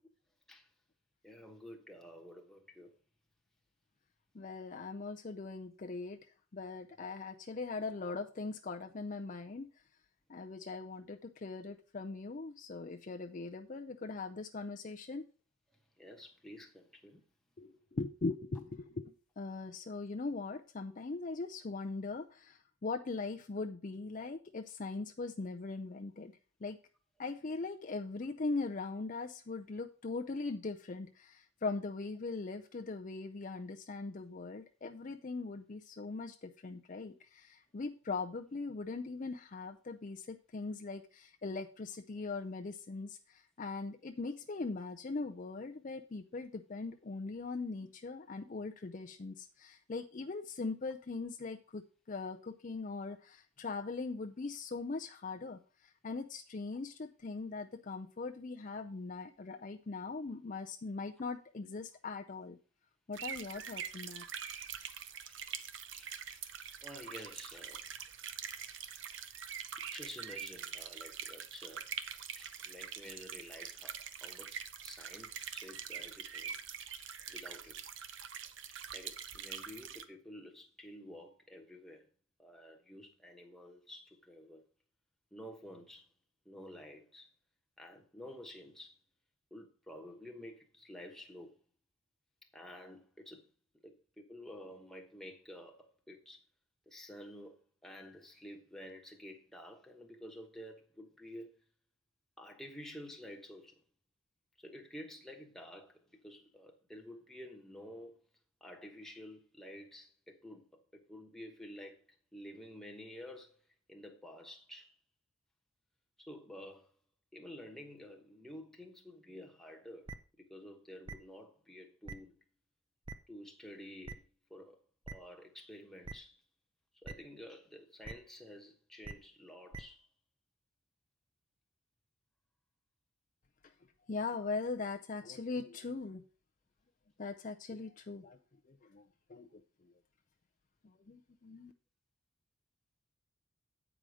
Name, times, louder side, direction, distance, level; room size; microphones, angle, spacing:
voice 1, 1.2-2.9 15.7-17.2 65.3-65.5 65.9-66.4 66.8-67.8 69.9-71.9 72.4-76.6 77.3-77.8 78.9-82.1 82.4-84.6 85.3-86.1 86.4-87.3 87.8-89.0 89.5-91.6 92.5-93.5 93.8-96.4 96.9-101.6 102.4-103.8 104.6-108.2 108.6-110.7 110.9-112.0 112.3-113.6 113.9-115.0 116.2-116.9 117.3-122.4 123.3-124.2 124.5-124.8 125.1-126.4 127.0-130.1, left 1 dB, ahead, 1.1 m, -51 dB
voice 2, 4.3-6.2 6.5-9.7 10.3-15.2 17.6-26.3 26.6-26.8 27.2-62.6 63.1-64.2 134.1-136.2 137.2-138.4 138.7-139.0 139.3-139.6 140.9-141.7, left 3 dB, 35° left, 0.5 m, -40 dB
sound 1, 63.1-80.0, right 8 dB, 55° right, 0.8 m, -44 dB
sound 2, 120.1-120.2 121.1-121.2 122.1-122.2 123.1-123.2 124.0-124.1 125.0-125.1 126.0-126.1 127.0-127.1 128.0-128.1 129.0-129.1 129.7-129.8, right 3 dB, 25° right, 0.5 m, -43 dB
9.0 x 4.9 x 6.3 m
head